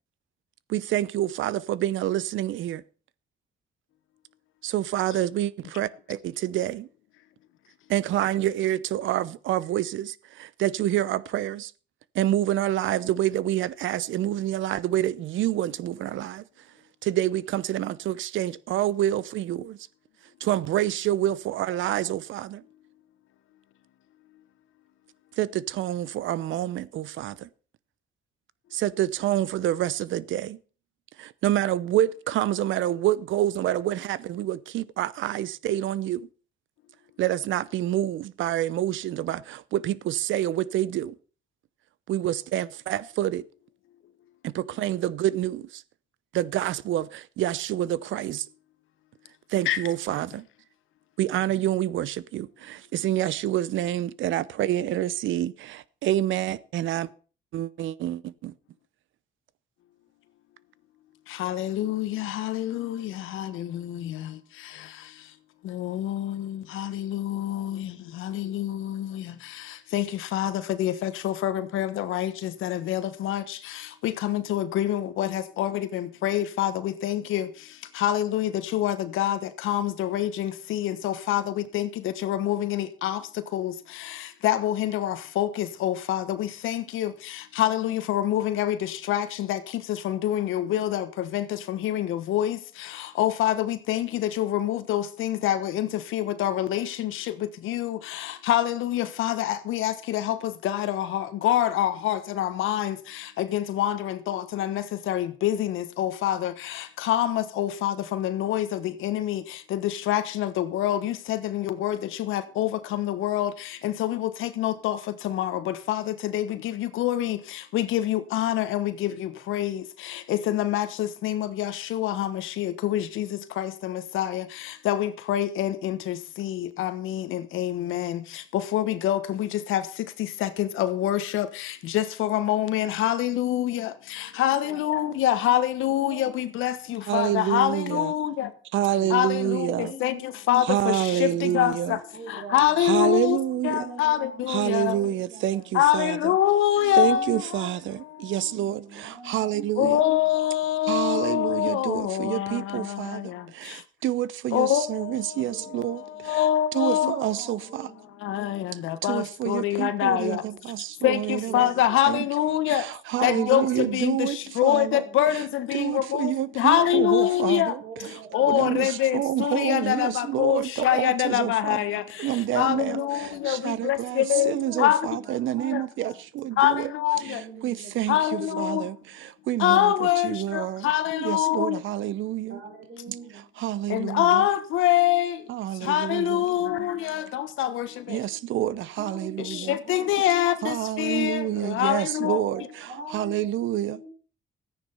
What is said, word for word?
We thank you, Father, for being a listening ear. So, Father, as we pray today, incline your ear to our, our voices, that you hear our prayers and move in our lives the way that we have asked, and move in your life the way that you want to move in our lives. Today we come to the mountain to exchange our will for yours, to embrace your will for our lives, oh Father. Set the tone for our moment, oh Father. Set the tone for the rest of the day. No matter what comes, no matter what goes, no matter what happens, we will keep our eyes stayed on you. Let us not be moved by our emotions or by what people say or what they do. We will stand flat-footed and proclaim the good news, the gospel of Yeshua the Christ. Thank you, oh Father. We honor you and we worship you. It's in Yeshua's name that I pray and intercede. Amen and amen. Hallelujah, hallelujah, hallelujah. Oh, hallelujah, hallelujah. Thank you, Father, for the effectual fervent prayer of the righteous that availeth much. We come into agreement with what has already been prayed, Father. We thank you, hallelujah, that you are the God that calms the raging sea. And so, Father, we thank you that you're removing any obstacles that will hinder our focus, oh Father. We thank you, hallelujah, for removing every distraction that keeps us from doing your will, that will prevent us from hearing your voice. Oh Father, we thank you that you'll remove those things that will interfere with our relationship with you. Hallelujah, Father, we ask you to help us guide our heart, guard our hearts and our minds against wandering thoughts and unnecessary busyness, oh Father. Calm us, oh Father, from the noise of the enemy, the distraction of the world. You said that in your word that you have overcome the world, and so we will take no thought for tomorrow. But Father, today we give you glory, we give you honor, and we give you praise. It's in the matchless name of Yeshua HaMashiach, who is Jesus Christ the Messiah, that we pray and intercede. Amen and amen. Before we go, can we just have sixty seconds of worship just for a moment? Hallelujah. Hallelujah. Hallelujah. We bless you, Father. Hallelujah. Hallelujah. Hallelujah. Thank you, Father, for shifting us. Hallelujah. Hallelujah. Hallelujah. Thank you, Father. Hallelujah. Thank you, Father. Yes, Lord. Hallelujah. Hallelujah. Do it for your people, Father. Do it for your servants. Yes, Lord. Do it for us, oh Father. Do it for your people. Thank you, Father. Hallelujah. That yokes are being destroyed, that burdens are being removed. Hallelujah. Oh, Rebe Surya Dalabako Shaya Dalabahaya. Hallelujah. We bless your name. Oh Father, in the name of Yeshua, do it. We thank you, Father. We know that you are. Yes, Lord. Hallelujah. Hallelujah. And our praise. Hallelujah. Hallelujah. Don't stop worshiping. Yes, Lord. Hallelujah. You're shifting the atmosphere. Hallelujah. Yes, Lord. Hallelujah.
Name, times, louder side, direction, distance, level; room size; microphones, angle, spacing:
voice 1, 0.7-2.8 4.6-6.9 7.9-11.7 12.1-16.4 17.0-19.8 20.4-22.6 25.4-27.5 28.7-30.6 31.2-36.3 37.2-41.1 42.1-43.5 44.4-45.8 46.3-48.5 49.5-50.5 51.2-57.1 57.5-58.5 137.1-138.1 138.7-139.9 140.6-142.0 142.8-143.9 144.5-146.4 146.9-150.0 150.9-156.4 156.7-157.9 158.7-161.7 162.1-162.3 162.7-165.0 165.3-165.4 165.7-168.2 168.5-171.8 172.2-176.9 177.2-180.9 181.2-182.6 183.6-184.5 185.5-186.9 188.1-189.8 190.6-194.0, right 13 dB, 80° right, 0.8 m, -28 dB
voice 2, 61.3-65.3 65.6-138.5 139.1-142.0 142.3-143.4 143.6-145.0 145.7-147.7 148.0-148.4 149.8-153.8 154.5-157.2 158.2-160.4 161.0-162.9 163.2-167.8 168.3-175.2 175.7-175.8 176.6-177.4 178.1-178.9 179.6-181.8 183.9-185.5 185.8-188.2 189.4-192.4, left 12 dB, 85° left, 1.3 m, -26 dB
voice 3, 134.2-134.9 135.9-136.3 139.2-140.4 141.1-141.7 142.1-143.0 143.7-144.5 144.9-145.9 146.8-148.0 148.5-150.1 153.0-153.4 155.0-156.4 157.3-158.1 160.2-160.7 161.5-162.3 163.1-164.3 164.8-165.4 166.7-167.5 167.8-168.9 169.4-170.4 170.9-171.4 172.2-173.7 174.3-176.2 177.1-178.8 180.5-181.0 182.5-183.5 186.1-187.5 189.0-190.4 191.8-194.1, right 3 dB, 60° right, 5.7 m, -43 dB
14.5 x 9.8 x 5.7 m
cardioid pair, 90°, 20 cm